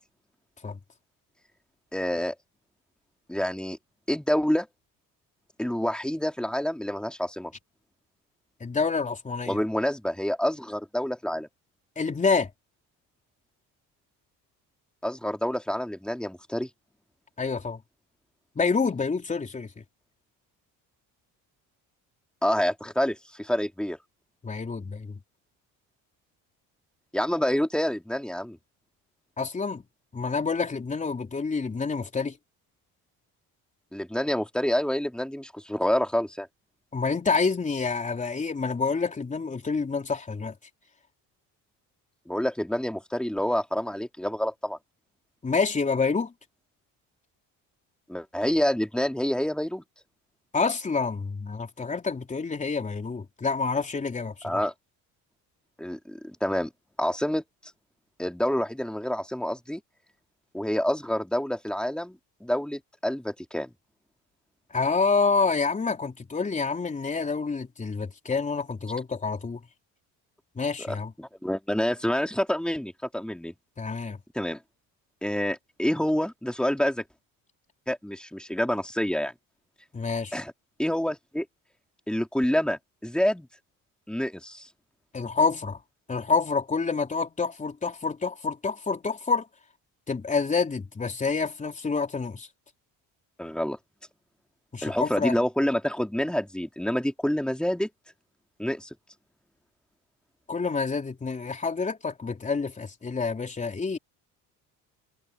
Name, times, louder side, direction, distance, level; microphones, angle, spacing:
voice 1, 1.9-2.3 3.3-3.8 4.1-4.7 5.6-7.5 9.5-11.5 15.0-16.7 22.4-24.0 27.1-28.6 33.9-36.5 42.3-44.8 48.1-49.8 54.4-54.7 55.8-56.7 57.0-57.4 58.2-59.8 60.5-63.7 70.8-73.5 74.3-74.6 75.2-77.0 77.9-79.3 80.3-80.5 80.8-81.4 82.1-83.5 84.1-84.7 93.4-93.8 94.8-97.9 98.6-98.9, equal, ahead, 3.1 m, -27 dB
voice 2, 8.6-9.6 12.0-12.5 17.4-17.8 18.6-19.7 24.4-25.2 29.4-29.8 30.1-32.4 36.9-40.6 45.4-46.3 50.5-54.7 64.7-69.6 70.6-71.1 73.8-74.2 79.9-80.4 85.1-85.8 86.1-89.5 90.1-92.5 94.7-95.4 100.5-104.0, left 4 dB, 20° left, 3.9 m, -28 dB
cardioid pair, 140°, 36 cm